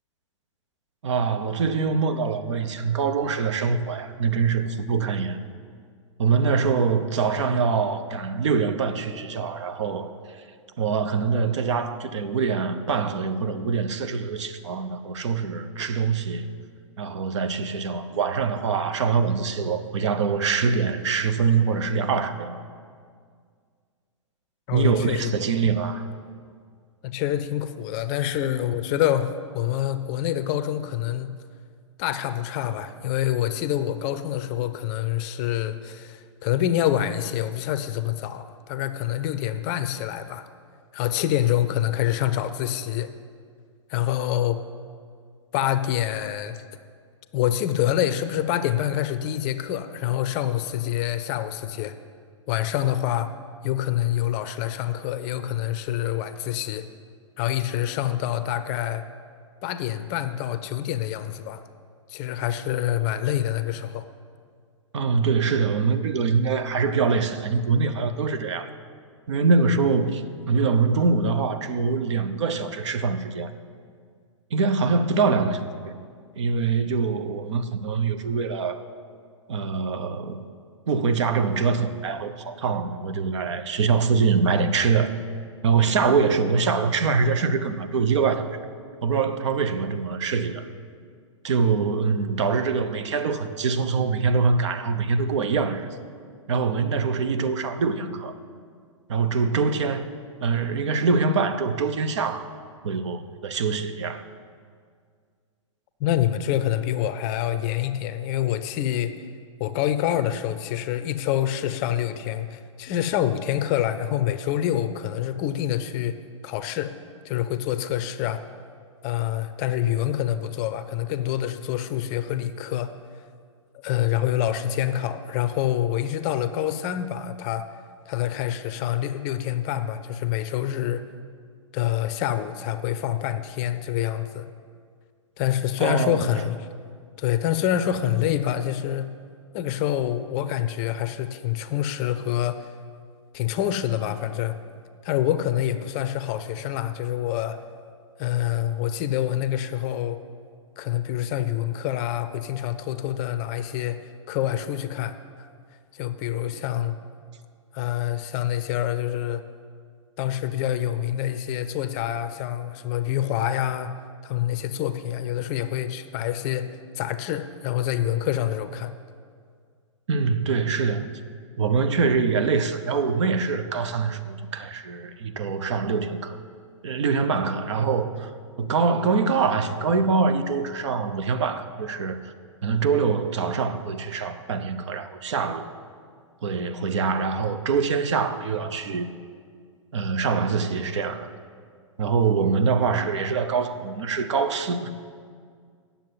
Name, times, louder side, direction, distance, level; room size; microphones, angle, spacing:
voice 1, 1.0-5.4 6.2-10.4 10.8-16.5 17.0-22.6 24.7-26.1 64.9-68.7 69.3-73.5 74.5-76.0 76.4-78.8 79.5-80.5 80.9-85.1 85.6-88.5 89.0-90.7 91.4-96.0 96.5-98.4 99.1-100.0 100.4-102.5 102.8-104.2 135.8-136.3 170.1-171.1 171.6-176.4 176.8-178.3 178.6-182.3 182.6-185.7 186.4-189.1 189.9-191.3 192.0-194.9, right 5 dB, 60° right, 0.7 m, -24 dB
voice 2, 24.7-25.3 27.0-31.3 32.0-40.5 40.9-43.1 43.9-44.6 45.5-46.6 47.3-52.0 52.5-53.3 53.6-56.9 57.4-59.0 59.6-61.6 62.1-64.0 106.0-109.1 109.6-116.1 116.4-116.9 117.2-118.4 119.0-122.9 123.7-127.6 128.1-131.0 131.7-134.5 135.4-136.7 137.2-139.1 139.5-142.7 143.3-144.6 145.0-147.6 148.2-150.2 150.8-154.0 154.3-155.2 155.9-157.0 157.7-159.4 160.2-164.0 164.2-168.9, left 11 dB, 35° left, 0.5 m, -26 dB
9.3 x 7.0 x 7.6 m
figure-of-eight pair, 115°, 17 cm